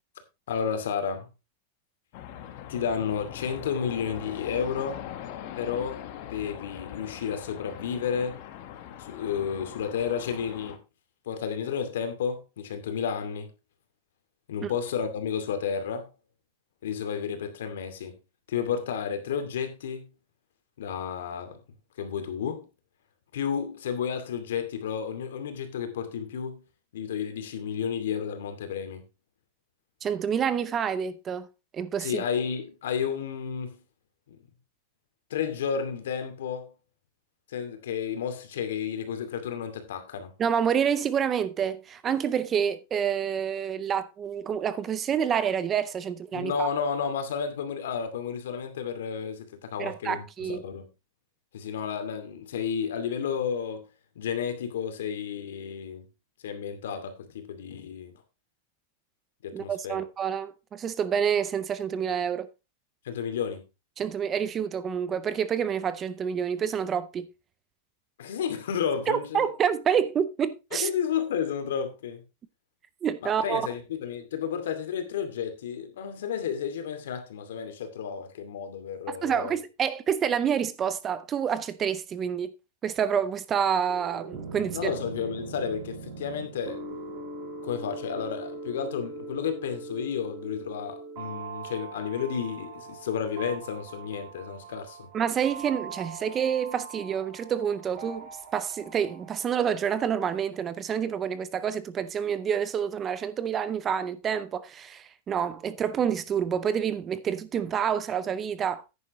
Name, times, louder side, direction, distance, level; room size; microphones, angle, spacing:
voice 1, 0.5-1.3 2.7-5.0 5.5-8.4 9.0-10.8 11.3-13.5 14.5-16.1 16.8-18.2 18.5-20.1 20.8-21.6 22.0-22.7 23.3-26.6 26.9-29.0 32.0-33.8 34.3-34.4 35.3-36.7 37.5-40.3 46.3-50.9 51.5-53.9 54.2-56.1 56.4-58.1 59.4-60.0 63.0-63.6 68.2-69.5 70.7-72.2 73.2-79.5 84.7-86.8 87.6-95.1, left 7 dB, 80° left, 2.4 m, -32 dB
sound 1, 2.1-10.8, left 10 dB, 40° left, 1.5 m, -41 dB
voice 2, 30.0-31.5 31.7-32.2 40.4-46.7 49.8-50.6 59.5-62.5 64.0-67.3 69.1-70.9 73.0-73.7 79.2-82.5 82.8-84.9 95.1-108.9, right 8 dB, 15° right, 0.5 m, -28 dB
sound 2, 83.9-99.4, right 3 dB, 30° right, 2.8 m, -41 dB
10.0 x 9.6 x 3.1 m
supercardioid pair, 175°, 0 cm